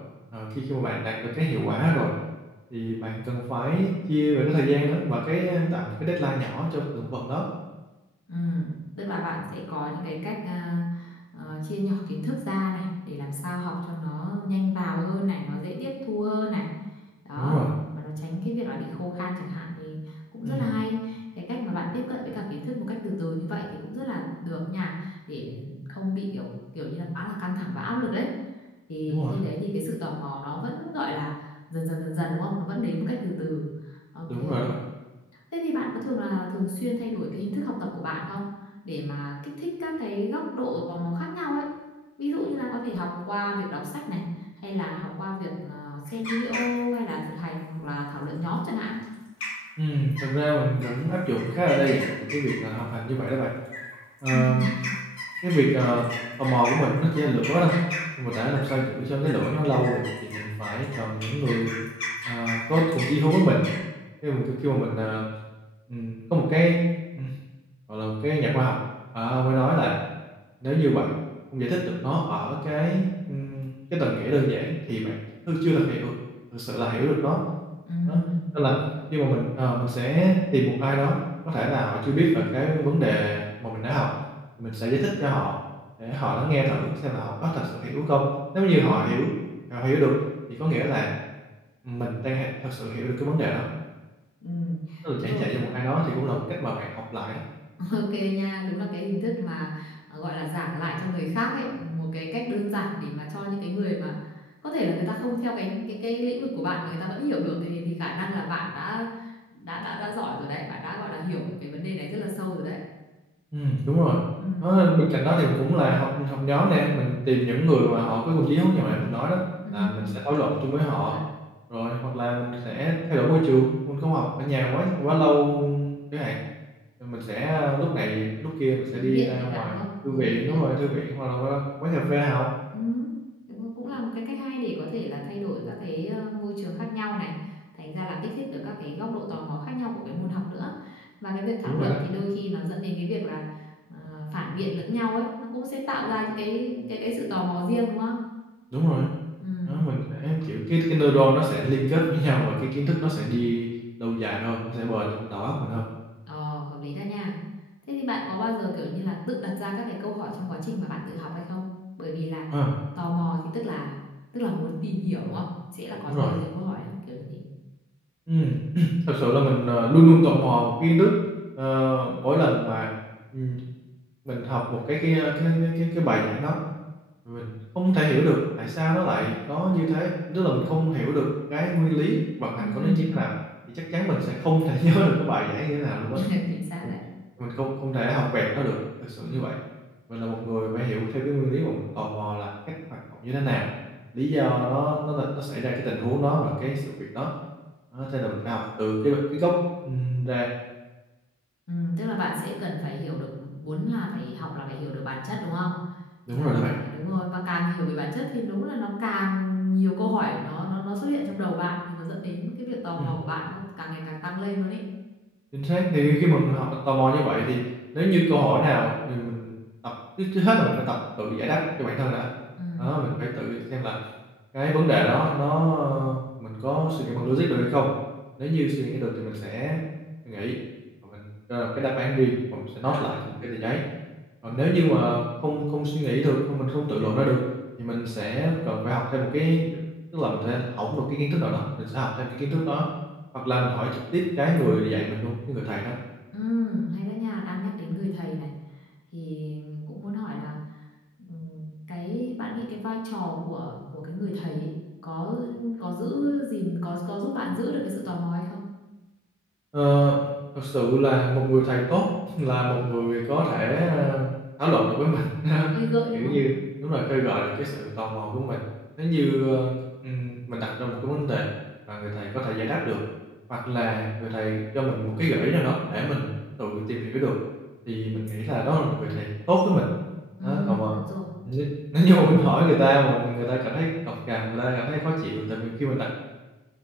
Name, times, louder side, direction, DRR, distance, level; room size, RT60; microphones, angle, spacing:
voice 1, 0.3-2.1 2.7-7.5 17.4-17.7 20.4-20.7 29.1-29.4 34.3-34.8 49.8-53.5 54.2-54.7 55.4-56.1 56.4-57.8 58.2-61.7 62.3-63.6 64.2-65.3 65.9-66.8 67.2-67.3 67.9-68.8 69.1-70.0 70.6-71.2 71.5-75.2 75.5-76.1 76.5-77.4 78.1-78.2 78.5-78.7 79.1-81.2 81.5-84.1 84.6-85.5 86.0-88.3 88.5-89.3 89.7-90.2 90.5-91.1 91.8-93.7 95.0-97.4 113.5-114.2 114.6-119.4 119.7-121.1 121.7-126.4 127.0-129.7 130.0-132.5 141.6-142.0 148.7-149.1 149.7-153.7 154.0-155.8 162.5-162.7 166.1-166.3 168.3-171.1 171.6-172.9 173.3-173.6 174.3-176.6 177.3-183.3 183.7-186.2 186.8-186.9 187.4-189.6 190.1-192.5 193.2-193.6 194.1-197.3 197.9-199.5 199.9-200.5 206.3-206.7 213.0-213.1 215.5-217.6 217.9-219.5 219.8-222.3 222.8-223.9 224.5-227.9 228.4-229.8 230.3-230.6 231.0-233.8 234.4-237.4 237.8-239.8 240.1-242.9 243.3-246.0 259.7-260.3 260.5-262.1 262.4-265.7 266.1-266.5 266.8-268.6 269.0-269.8 270.0-271.5 271.9-273.0 273.5-276.3 276.6-277.3 277.9-279.9 280.4-280.9 281.5-281.7 281.9-283.9 284.3-286.1, right 1 dB, 15° right, -6 dB, 0.4 m, -24 dB
voice 2, 8.3-16.7 17.3-17.6 17.9-28.3 28.9-33.7 34.1-34.6 35.5-38.4 38.8-41.6 42.2-44.2 44.6-49.0 54.3-54.8 77.9-79.1 88.7-89.2 94.4-95.5 97.8-104.4 104.6-112.8 114.4-114.7 119.6-120.0 120.9-121.2 128.9-130.9 132.7-133.1 133.5-148.2 149.4-149.8 156.3-157.3 157.9-161.6 162.0-162.5 163.0-164.0 164.3-165.5 165.7-167.5 182.6-183.1 186.1-187.0 189.2-189.5 201.7-205.8 206.3-214.8 222.6-222.9 232.8-233.3 234.4-234.9 246.3-248.5 249.1-250.6 251.3-254.7 255.0-258.6 265.7-266.4 280.4-281.2, left 1 dB, 85° left, -2 dB, 0.9 m, -30 dB
sound 1, 46.0-47.1 49.0-49.1 49.4-49.7 50.1-50.5 50.8-50.9 51.4-52.8 53.6-58.9 59.3-63.8, left 1 dB, 55° left, 1.0 m, -34 dB
5.4 x 3.1 x 2.6 m, 1.1 s
head